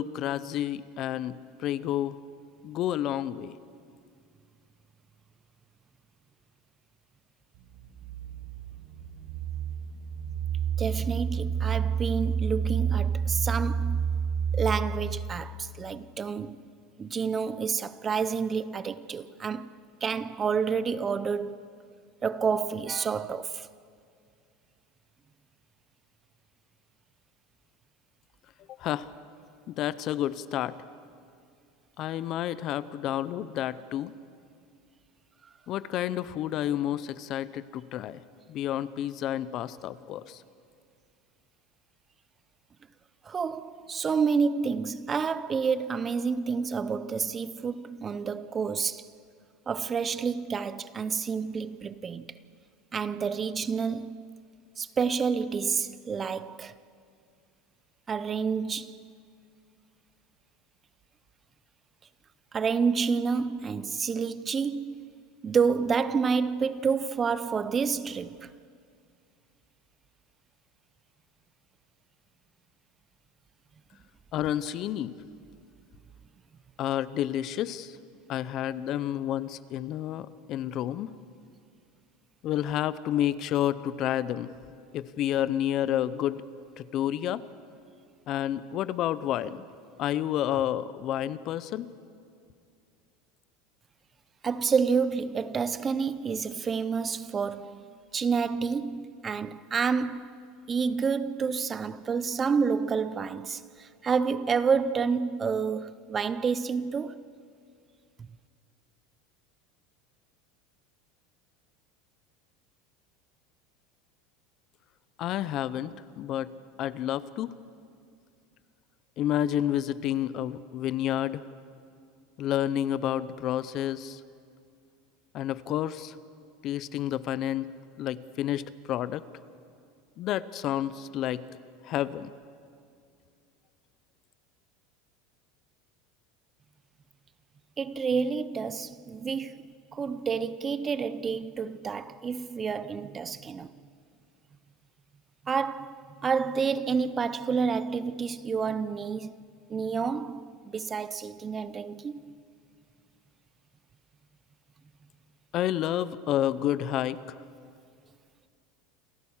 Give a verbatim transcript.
Grazie and prego go a long way. Definitely. I've been looking at some language apps like Don Gino is surprisingly addictive. I can already order a coffee, sort of. Ha, that's a good start. I might have to download that too. What kind of food are you most excited to try? Beyond pizza and pasta, of course. Oh, so many things. I have heard amazing things about the seafood on the coast, of freshly catch and simply prepared, and the regional specialties like arrange, arancina and silici, though that might be too far for this trip. Arancini are delicious. I had them once in uh, in Rome. We'll have to make sure to try them if we are near a good trattoria. And what about wine? Are you a wine person? Absolutely, a Tuscany is famous for Chianti, and I'm eager to sample some local wines. Have you ever done a wine tasting tour? I haven't, but I'd love to. Imagine visiting a vineyard, learning about the process, and of course, tasting the finan- like finished product. That sounds like heaven. It really does. We could dedicate a day to that if we are in Tuscany. Are, are there any particular activities you are ne- neon besides eating and drinking? I love a good hike.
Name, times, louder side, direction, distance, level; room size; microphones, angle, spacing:
voice 1, 0.0-2.2 2.6-3.5 28.8-29.1 29.7-30.8 32.0-34.1 35.7-38.2 38.5-40.4 74.3-75.1 76.8-78.0 78.3-81.1 82.4-84.5 84.9-86.4 86.8-87.4 88.3-89.6 90.0-91.9 115.2-116.5 116.8-117.5 119.2-121.4 122.4-124.2 125.3-126.2 126.6-129.2 130.2-131.4 131.8-132.3 155.5-157.4, left 11 dB, 40° left, 0.6 m, -30 dB
sound 1, 7.5-15.4, right 7 dB, 65° right, 4.8 m, -29 dB
voice 2, 10.8-14.0 14.5-16.6 17.0-19.7 20.0-21.6 22.2-23.7 43.2-49.1 49.7-52.3 52.9-54.2 54.8-56.7 58.1-59.0 62.5-65.1 65.4-68.5 94.4-100.3 100.7-107.2 137.8-143.7 145.5-149.3 149.7-152.3, right 5 dB, 20° right, 0.5 m, -29 dB
28.0 x 14.0 x 7.2 m
supercardioid pair, 155°, 0 cm